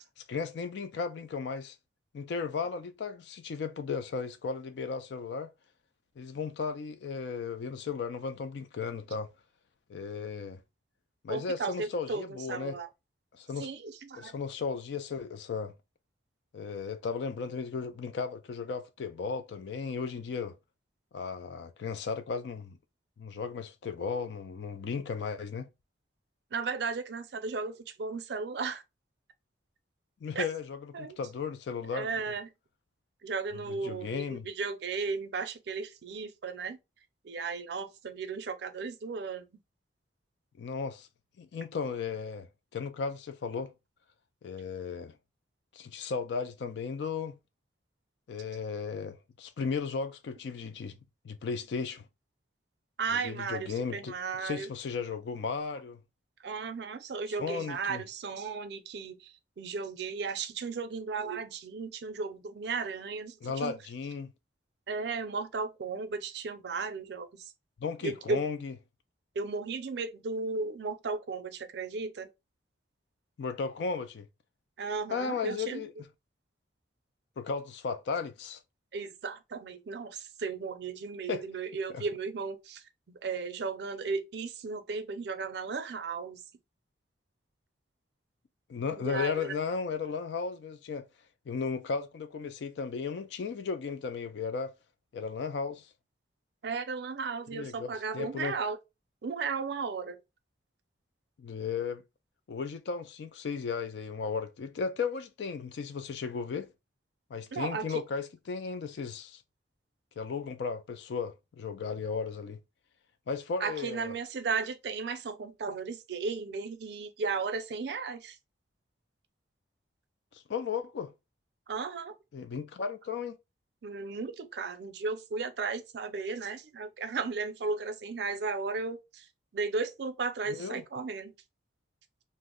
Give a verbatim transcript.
As crianças nem brincar, brincam mais. No intervalo ali, tá, se tiver puder, se a escola liberar o celular, eles vão estar ali é, vendo o celular, não vão estar brincando e tal. É, Vão mas ficar essa o tempo nostalgia é todo no boa, né? celular. Essa, nos- Sim, essa demais. nostalgia, essa, essa- é, eu tava lembrando também que eu brincava, que eu jogava futebol também. Hoje em dia a criançada quase não, não joga mais futebol, não, não brinca mais, né? Na verdade, a criançada joga futebol no celular. É, joga no computador, no celular, no, É, joga no no, no videogame. videogame, baixa aquele FIFA, né? E aí, nossa, viram os jogadores do ano. Nossa, E- então, é, até no caso você falou, é, senti saudade também do, é, dos primeiros jogos que eu tive de, de, de PlayStation. Ai, Joguei Mario, videogame. Super Te- Não sei se Mario. você já jogou Mario, Aham, só eu joguei Sonic. Mario, Sonic, joguei, acho que tinha um joguinho do Aladdin, tinha um jogo do Homem-Aranha, não sei se tinha um, Aladdin, é, Mortal Kombat, tinha vários jogos. Donkey Eu, eu, Kong, eu morri de medo do Mortal Kombat, acredita? Mortal Kombat. Ah, Aham, eu mas tinha ele, por causa dos Fatalities, exatamente, nossa, eu morria de medo. E meu- Eu, via meu irmão é, jogando, e- isso no tempo a gente jogava na Lan House. não, E não aí era, era, não, era Lan House mesmo. Tinha, eu, no caso, quando eu comecei também, eu não tinha videogame também, eu era, era Lan House. era Lan House Que e eu só legal esse pagava um tempo, né? real. Um real uma hora. É, hoje tá uns cinco seis reais aí, uma hora. E te- Até hoje tem, não sei se você chegou a ver, mas Não, tem, tem aqui, locais que tem ainda esses que alugam para pessoa jogar ali horas ali. Mas fora, aqui na é, minha cidade tem, mas são computadores gamer e, e a hora é cem reais. ô louco, Aham, é bem caro então, hein? muito caro. Um dia eu fui atrás de saber, né? A, a mulher me falou que era cem reais a hora, eu dei dois pulos para trás e saí Meu, correndo.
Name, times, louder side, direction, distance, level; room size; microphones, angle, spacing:
voice 1, 0.3-1.8 2.1-5.5 6.2-9.3 9.9-10.6 11.2-12.8 13.3-13.7 14.1-15.7 16.5-20.6 21.1-22.8 23.2-25.7 30.2-32.1 33.8-34.5 40.6-41.1 41.4-42.5 42.7-43.7 44.4-45.1 45.7-47.4 48.3-51.0 51.2-52.1 53.1-56.0 57.4-58.0 63.4-64.3 67.8-68.7 73.4-74.3 75.1-75.9 77.4-78.6 81.3-81.4 81.9-82.0 88.7-91.1 91.5-94.7 95.1-95.9 97.5-98.6 101.4-102.0 102.5-106.7 107.3-109.4 110.2-112.6 113.3-114.1 120.3-121.1 122.3-123.4 130.5-130.8, left 5 dB, 65° left, 0.3 m, -35 dB
voice 2, 11.3-12.9 13.6-14.3 26.5-28.8 30.3-30.4 30.9-31.2 31.9-32.5 33.2-36.8 37.2-39.5 53.0-54.7 56.4-63.8 64.9-67.5 68.0-68.5 69.4-72.3 74.8-75.9 78.9-86.4 88.9-89.5 96.6-98.8 99.2-100.2 107.5-108.0 113.6-118.4 121.7-122.1 123.8-129.3 129.5-131.3, right 4 dB, 60° right, 0.4 m, -35 dB
2.6 x 2.0 x 3.5 m
head